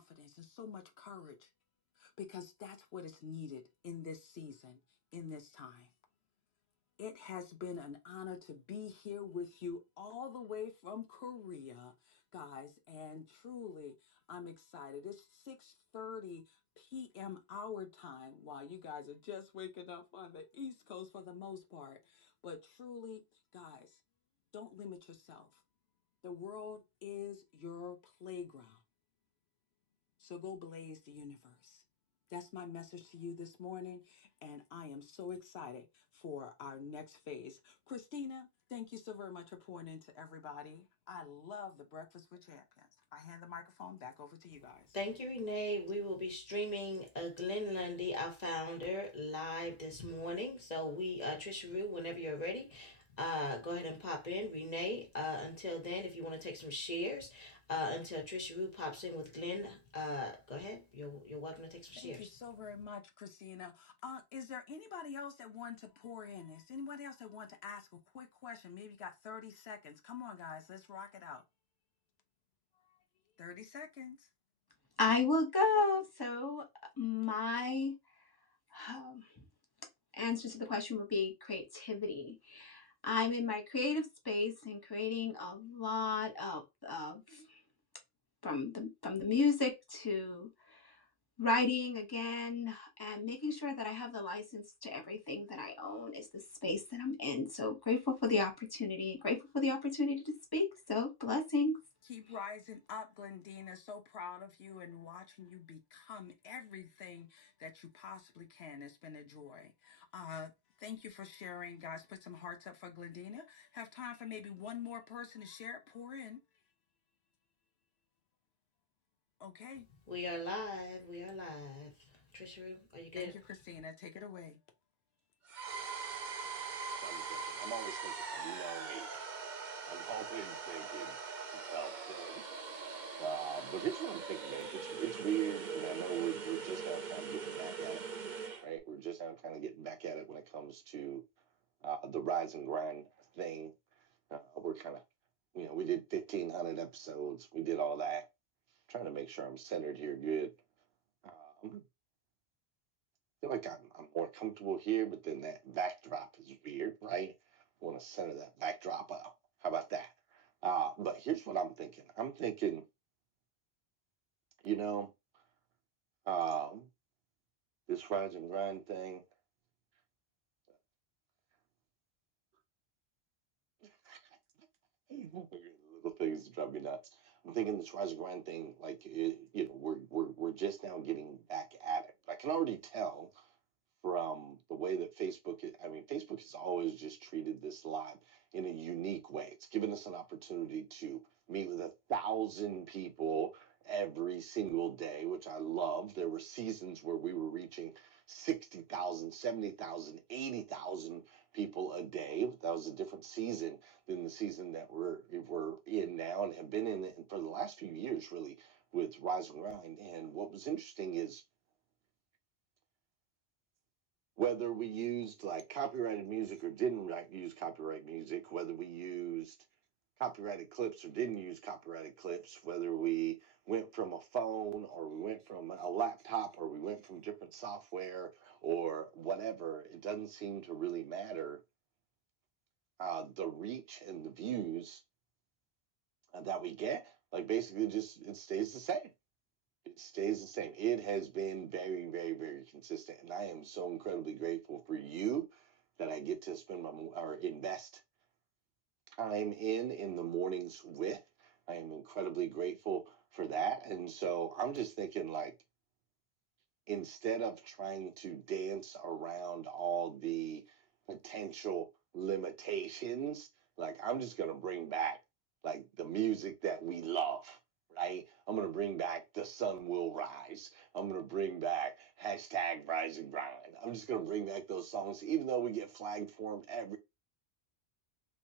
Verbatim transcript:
confidence and so much courage, because that's what is needed in this season, in this time. It has been an honor to be here with you all the way from Korea, guys, and truly, I'm excited. It's six thirty p.m. our time, while you guys are just waking up on the East Coast for the most part. But truly, guys, don't limit yourself. The world is your playground. So go blaze the universe. That's my message to you this morning, and I am so excited for our next phase. Christina, thank you so very much for pouring into everybody. I love the Breakfast with Champions. I hand the microphone back over to you guys. Thank you, Renee. We will be streaming uh, Glenn Lundy, our founder, live this morning. So we, uh, Trisha Rue, whenever you're ready, uh, go ahead and pop in. Renee, uh, until then, if you want to take some shares, Uh, until Trisha Rue pops in with Glenn, uh, go ahead. You're you're welcome to take some shares. Thank you so very much, Christina. Uh, is there anybody else that wanted to pour in? Is anybody else that wanted to ask a quick question? Maybe you got thirty seconds. Come on, guys. Let's rock it out. thirty seconds. I will go. So my um, answer to the question would be creativity. I'm in my creative space and creating a lot of, of from the from the music to writing again, and making sure that I have the license to everything that I own is the space that I'm in. So grateful for the opportunity, grateful for the opportunity to speak. So blessings. Keep rising up, Glendina. So proud of you and watching you become everything that you possibly can. It's been a joy. Uh, Thank you for sharing, guys. Put some hearts up for Glendina. Have time for maybe one more person to share it. Pour in. Okay. We are live. We are live. Trisha, are you good? Thank you, Christina. Take it away. I'm thinking. I'm always thinking. You know me. I'm hoping, thinking, helping. Uh, but here's what I'm thinking, man. It's, it's weird, and I know we're, we're just now kind of getting back at it. Right, we're just now kind of getting back at it when it comes to uh, the rise and grind thing. Uh, we're kind of, you know, we did fifteen hundred episodes. We did all that. I'm trying to make sure I'm centered here good. Um, I feel like I'm, I'm more comfortable here, but then that backdrop is weird, right? I want to center that backdrop up. How about that? Uh, but here's what I'm thinking. I'm thinking, you know, um, this rise and grind thing. Little things drive me nuts. I'm thinking this rise and grind thing, like, it, you know, we're we're we're just now getting back at it. But I can already tell from the way that Facebook is, I mean, Facebook has always just treated this live in a unique way. It's given us an opportunity to meet with a thousand people every single day, which I love. There were seasons where we were reaching sixty thousand, seventy thousand, eighty thousand people a day. That was a different season than the season that we're we're in now and have been in for the last few years, really, with Rise and Grind. And what was interesting is whether we used like copyrighted music or didn't use copyright music, whether we used copyrighted clips or didn't use copyrighted clips, whether we went from a phone or we went from a laptop or we went from different software or whatever, it doesn't seem to really matter. Uh, the reach and the views uh, that we get, like basically just, it stays the same. It stays the same. It has been very, very, very consistent. And I am so incredibly grateful for you that I get to spend my, or invest time in in the mornings with. I am incredibly grateful for that. And so I'm just thinking, like, instead of trying to dance around all the potential limitations, like, I'm just going to bring back like the music that we love, right? I'm going to bring back The Sun Will Rise. I'm going to bring back hashtag Rise and Grind. I'm just going to bring back those songs, even though we get flagged for them every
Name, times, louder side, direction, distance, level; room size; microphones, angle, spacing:
voice 1, 0.0-1.5 2.0-4.8 5.1-5.9 7.0-23.2 23.5-24.0 24.5-25.6 26.2-28.8 30.2-31.8 32.3-42.6 43.1-45.0 61.9-67.9 68.1-71.4 73.4-74.3 102.1-110.5 110.8-116.4 119.4-119.9 123.1-124.6, left 7 dB, 80° left, 1.0 m, -46 dB
voice 2, 44.9-62.3 120.1-121.9 122.3-123.3, left 1 dB, 40° left, 1.3 m, -39 dB
voice 3, 75.0-76.6 77.0-77.9 78.7-79.2 80.2-87.4 88.4-90.8 91.4-96.3 96.6-101.8, left 4 dB, 25° left, 0.9 m, -34 dB
sound 1, 125.5-138.7, right 5 dB, 50° right, 0.8 m, -42 dB
voice 4, 127.0-129.1 129.9-131.2 131.5-132.4 133.2-138.0 138.6-141.2 141.8-143.1 143.3-143.7 144.3-145.0 145.5-148.3 148.9-150.5 151.2-151.8 153.4-157.3 157.8-159.3 159.6-162.8 164.6-165.1 166.3-166.9 167.9-169.2 174.1-174.2 175.1-183.4 184.0-191.2 191.5-211.4 214.4-219.6 220.2-231.6 233.0-235.0 236.3-239.1 239.9-245.6 246.0-248.0 249.2-251.2 251.7-255.5 256.9-260.6 261.1-261.9 262.1-263.5 263.8-265.2 265.6-267.6 267.9-277.0, right 9 dB, 75° right, 0.8 m, -38 dB
3.3 x 3.0 x 2.6 m
omnidirectional pair, 1.0 m